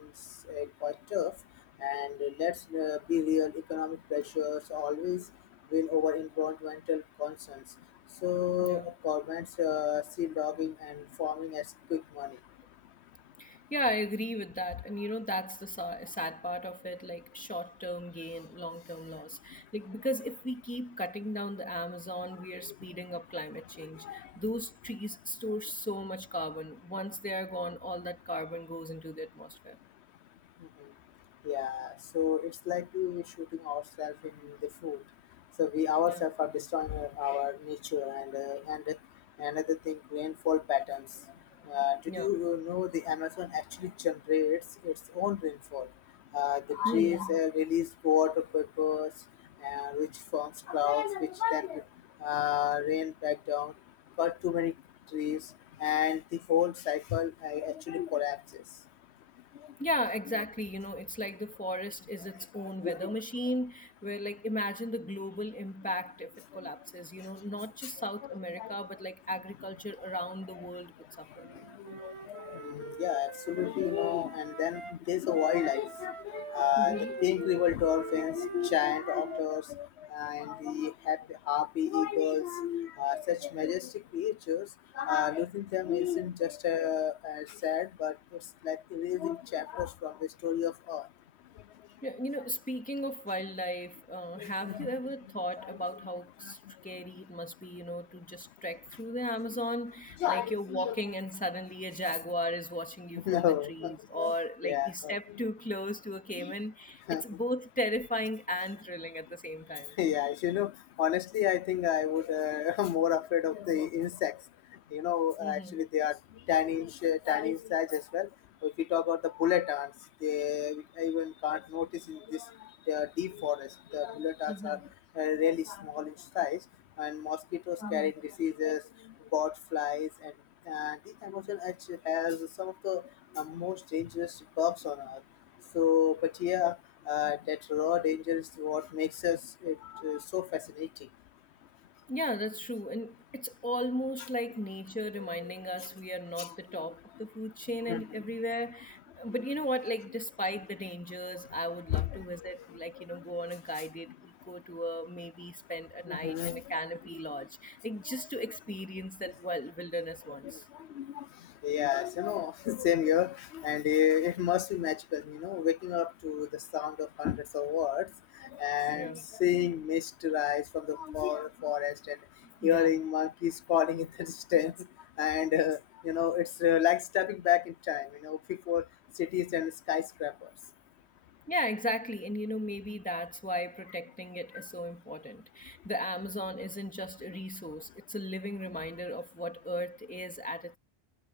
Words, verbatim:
It's uh, quite tough. And uh, let's uh, be real, economic pressures always win over environmental concerns. So governments uh, see logging and farming as quick money. Yeah, I agree with that. And you know, that's the sa- sad part of it, like short term gain, long term loss. Like, because if we keep cutting down the Amazon, we are speeding up climate change. Those trees store so much carbon. Once they are gone, all that carbon goes into the atmosphere. Mhm. Yeah, so it's like we shooting ourselves in the foot. So we Yeah. ourselves are destroying our nature and uh, and another thing, rainfall patterns. Uh, did Yeah. you know the Amazon actually generates its own rainfall? Uh, the trees uh, release water vapors, uh, which forms clouds, which then uh, rain back down. Cut too many trees, and the whole cycle uh, actually collapses. Yeah, exactly. You know, it's like the forest is its own weather machine, where, like, imagine the global impact if it collapses. You know, not just South America, but like agriculture around the world could suffer. Mm, yeah, absolutely. You know, and then there's a wildlife. Uh, the pink river dolphins, giant otters, and the happy, harpy eagles. Uh, such majestic creatures. Uh, losing them isn't just uh, uh, sad, but it's like erasing chapters from the story of Earth. Yeah, you know, speaking of wildlife, uh, have you ever thought about how scary it must be, you know, to just trek through the Amazon? Like you're walking and suddenly a jaguar is watching you from the No. trees, or like you Yeah. step too close to a caiman. It's both terrifying and thrilling at the same time. Yeah, you know, honestly, I think I would uh, more afraid of the insects. You know, Hmm. actually, they are tiny, in sh- tiny in size as well. If we talk about the bullet ants, they we even can't notice in this uh, deep forest. The bullet ants are uh, really small in size, and mosquitoes carrying diseases, bot flies, and uh, the Amazon actually has some of the uh, most dangerous bugs on Earth. So, but yeah, uh, that raw danger is what makes us it uh, so fascinating. Yeah, that's true. And it's almost like nature reminding us we are not the top of the food chain and everywhere. But you know what? Like, despite the dangers, I would love to visit, like, you know, go on a guided eco tour, maybe spend a night in a Hmm. canopy lodge, like, just to experience that wild wilderness once. Yes, you know, same here, and uh, it must be magical. You know, waking up to the sound of hundreds of words, and Yeah. seeing mist rise from the for- forest, and Yeah. hearing monkeys calling in the distance, and uh, you know, it's uh, like stepping back in time. You know, before cities and skyscrapers. Yeah, exactly. And you know, maybe that's why protecting it is so important. The Amazon isn't just a resource, it's a living reminder of what Earth is at its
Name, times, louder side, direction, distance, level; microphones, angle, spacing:
voice 1, 0.5-1.3 1.8-5.2 5.7-7.6 8.2-11.6 11.9-12.4 24.0-24.2 31.5-33.2 33.7-34.1 34.4-34.6 34.8-35.0 35.6-39.0 39.4-41.0 41.7-45.9 46.3-49.1 49.6-51.8 52.2-53.7 54.2-54.7 55.1-55.4 55.8-58.4 62.8-63.1 68.6-68.7 72.0-74.8 75.1-79.9 80.1-84.7 85.0-88.1 88.6-90.1 90.4-91.0 94.4-94.9 95.6-95.8 100.2-101.0 103.3-104.3 104.6-105.1 107.1-107.2 110.0-110.7 111.0-114.4 114.9-116.2 116.5-118.3 118.6-119.9 120.2-122.4 122.9-124.8 125.2-126.6 127.0-128.1 128.4-128.8 129.3-130.3 130.7-131.0 131.2-133.0 133.4-135.2 135.7-136.8 137.1-140.9 145.2-145.5 146.4-146.5 147.9-148.0 151.9-152.1 156.1-156.6 161.0-161.2 161.6-166.5 166.7-168.1 168.6-172.2 172.6-174.7 175.2-175.8 176.0-178.8 179.2-180.3, left 11 dB, 85° left, 0.9 m, -31 dB
voice 2, 13.4-29.8 36.1-36.2 41.5-41.6 42.1-42.3 46.8-47.4 59.8-71.5 76.8-77.1 92.0-110.0 115.4-115.7 124.5-124.8 127.8-128.1 142.1-160.7 168.9-169.2 172.6-172.9 181.5-190.8, left 1 dB, 5° left, 2.7 m, -36 dB
Wind instrument woodwind instrument, 71.4-75.0 75.3-79.5, right 4 dB, 35° right, 0.7 m, -43 dB
omnidirectional pair, 1.1 m